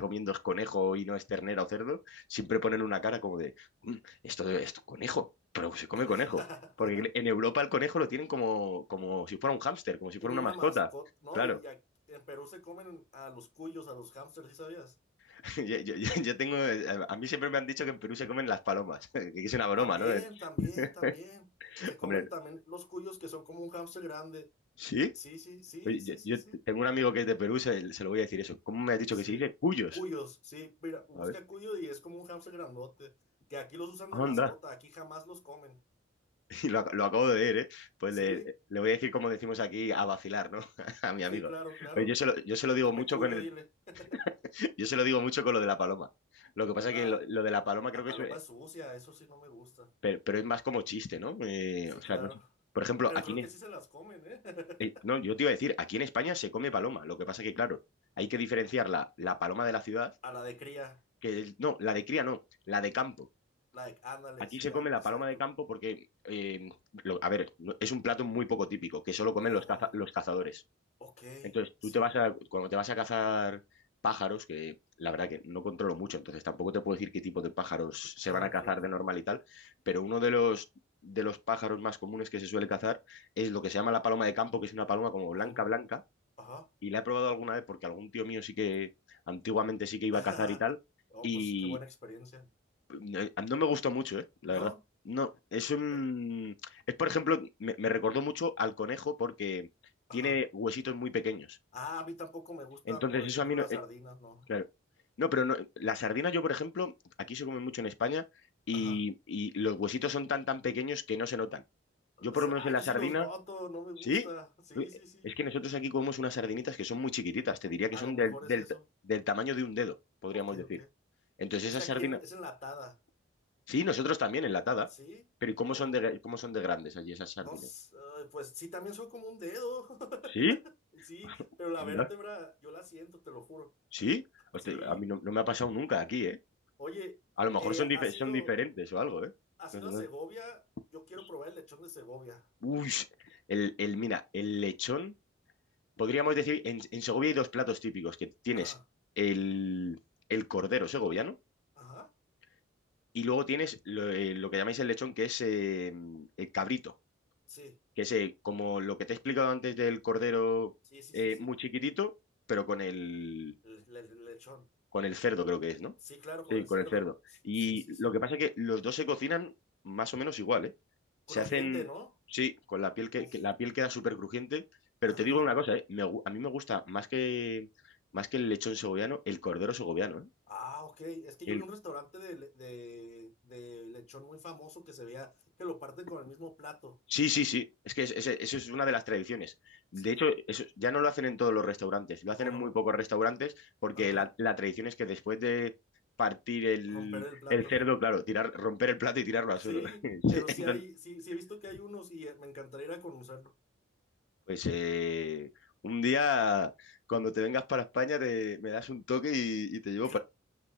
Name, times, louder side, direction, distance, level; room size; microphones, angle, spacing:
voice 1, 0.0-5.3 5.5-6.4 6.8-10.9 11.3-11.6 15.3-20.2 20.6-21.1 21.6-22.2 24.8-25.1 25.8-26.4 26.7-30.0 31.2-31.3 34.1-34.5 36.5-41.5 42.0-43.4 44.1-44.3 44.5-46.1 46.6-48.4 50.0-52.3 52.8-53.4 54.8-57.8 58.2-60.1 61.2-62.4 62.7-63.3 64.5-66.0 66.2-66.7 67.0-70.6 71.4-73.6 74.0-80.6 81.0-86.0 86.8-88.9 89.3-90.8 91.2-91.8 92.9-94.7 95.1-99.7 100.1-101.6 102.9-103.8 104.5-104.7 105.2-106.9 107.3-108.2 108.7-111.6 112.2-113.3 114.0-114.3 114.8-114.9 115.2-118.6 119.1-119.9 120.2-120.8 121.4-122.2 123.7-124.9 125.4-127.5 130.3-130.6 131.2-131.4 131.9-132.1 133.9-134.2 134.6-136.4 137.4-139.3 139.7-140.0 142.6-143.0 143.5-145.1 146.0-148.7 149.2-150.0 150.3-151.3 153.1-156.9 158.0-160.7 161.1-162.1 162.5-163.5 164.9-165.9 166.5-167.1 167.4-169.5 169.8-170.7 171.3-171.9 172.3-174.6 175.0-177.7 178.1-180.3 181.5-181.6 187.1-189.5 189.9-195.7 196.2-197.2 197.5-200.8 204.5-205.5 205.8-210.2, left 5 dB, 65° left, 0.4 m, -32 dB
voice 2, 5.9-6.9 10.2-11.8 12.1-14.9 19.8-21.5 21.9-24.5 25.2-26.6 29.1-29.4 29.9-33.1 33.5-35.8 38.1-38.5 41.3-42.1 42.8-44.2 46.9-47.2 48.1-49.9 51.9-52.5 53.1-54.9 60.2-61.0 63.7-65.2 69.4-69.9 71.0-71.6 71.8-72.0 78.2-78.8 85.3-85.7 86.4-86.7 90.1-90.6 91.1-92.5 94.5-94.8 95.9-96.0 100.1-100.4 101.7-104.5 108.7-109.0 112.2-115.4 117.9-118.8 120.3-120.9 121.7-123.0 125.0-125.2 125.7-126.0 127.4-130.6 131.0-133.7 134.6-135.0 136.8-137.2 137.6-138.6 139.6-140.6 140.9-142.5 148.5-148.8 151.8-152.1 157.5-157.8 160.9-161.5 163.6-164.7 166.0-167.1 167.6-168.1 171.3-172.1 173.1-173.3 175.1-175.4 180.5-185.3 185.6-187.0 190.0-190.2 192.4-192.7 193.9-194.3 196.9-197.7 199.6-200.0 200.3-203.5 210.0-210.2, left 2 dB, 35° left, 0.7 m, -44 dB
6.1 x 3.0 x 2.7 m
head